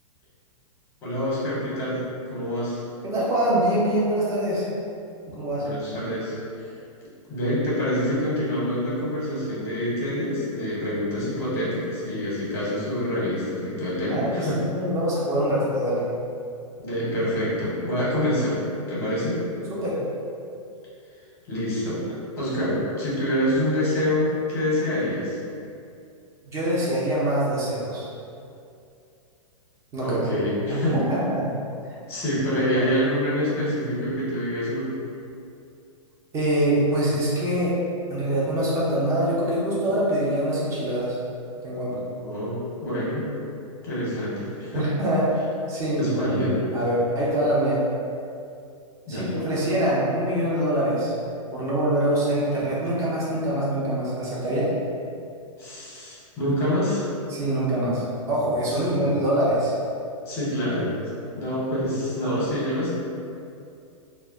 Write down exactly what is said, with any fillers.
Hola Oscar, ¿qué tal? ¿Cómo vas? ¿Qué tal, Juan? Bien, bien, buenas tardes. ¿Cómo vas? Buenas tardes. Ven, ¿te parece si continuamos la conversación de trivias, de preguntas hipotéticas y así casos surrealistas y todo el tema? Claro que sí. Vamos a jugar un ratito, dale. De perfecto. Voy a comenzar. ¿Te parece? Súper. Listo. Oscar, si tuvieras un deseo, ¿qué desearías? Yo desearía más deseos. ¿No Ok. crees? Sí, pero ¿y hay alguno en específico que tú digas, uff, Eh, pues es que en realidad no me hace falta nada. Yo creo que justo ahora pediría unas enchiladas. Tengo hambre. oh, bueno, interesante. Sí. Es válido. A ver, ahí te va la mía. Si te Dale. ofrecieran un millón de dólares por no volver a usar internet nunca más, nunca más, nunca más, ¿aceptarías? ¿Nunca más? Sí, nunca más. Ojo, es un millón de dólares. Sí, claro. No, pues no, sí, yo lo acepto.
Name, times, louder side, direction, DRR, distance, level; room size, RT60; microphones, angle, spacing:
voice 1, 1.0-2.8 5.6-6.3 7.3-14.6 16.8-18.6 18.9-19.4 21.5-25.4 30.0-31.0 32.1-34.9 42.2-43.3 43.8-44.9 46.0-46.5 49.1-49.4 55.6-57.1 58.9-59.1 60.2-60.9 61.4-62.9, left 1 dB, 15° left, -7 dB, 0.8 m, -26 dB
voice 2, 3.0-4.7 5.3-5.7 14.1-16.0 19.7-20.0 26.4-28.1 29.9-30.2 30.7-31.4 36.3-37.8 38.1-41.2 41.6-42.0 44.7-45.3 45.7-47.8 49.1-51.1 51.5-54.7 57.3-58.0 58.3-59.7, right 1 dB, 15° right, -7 dB, 0.6 m, -24 dB
2.1 x 2.1 x 3.5 m, 2.5 s
hypercardioid pair, 150°, 18 cm